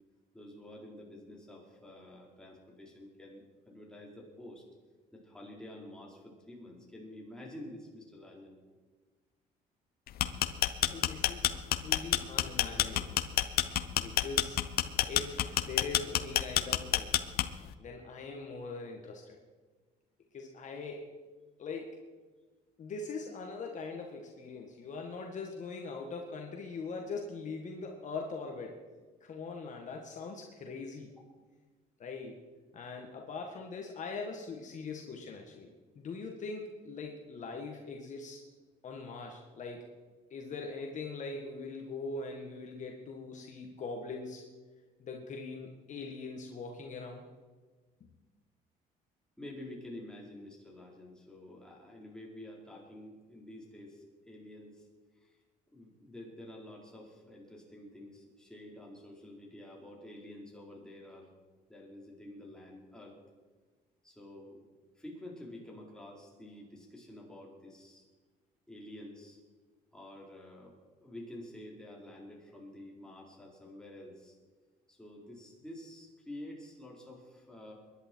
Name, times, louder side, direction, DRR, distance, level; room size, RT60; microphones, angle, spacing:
voice 1, 0.3-4.6 5.1-8.6 49.4-54.9 55.1-55.4 55.7-61.3 61.7-63.2 64.0-64.6 65.0-68.1 68.7-69.4 69.9-74.3 74.9-77.7, left 1 dB, 5° left, -3 dB, 4.4 m, -49 dB
sound 1, 10.1-17.7, left 13 dB, 65° left, 0.8 m, -28 dB
voice 2, 10.8-13.2 13.9-14.6 15.1-17.2 17.8-19.4 20.3-21.1 21.6-22.0 22.8-28.8 29.2-31.2 32.0-32.4 32.7-35.7 36.0-38.4 38.8-39.9 40.3-44.4 45.0-47.2 48.0-48.1, left 4 dB, 45° left, 1 dB, 1.8 m, -42 dB
22.5 x 11.0 x 4.6 m, 1.4 s
cardioid pair, 110°, 17 cm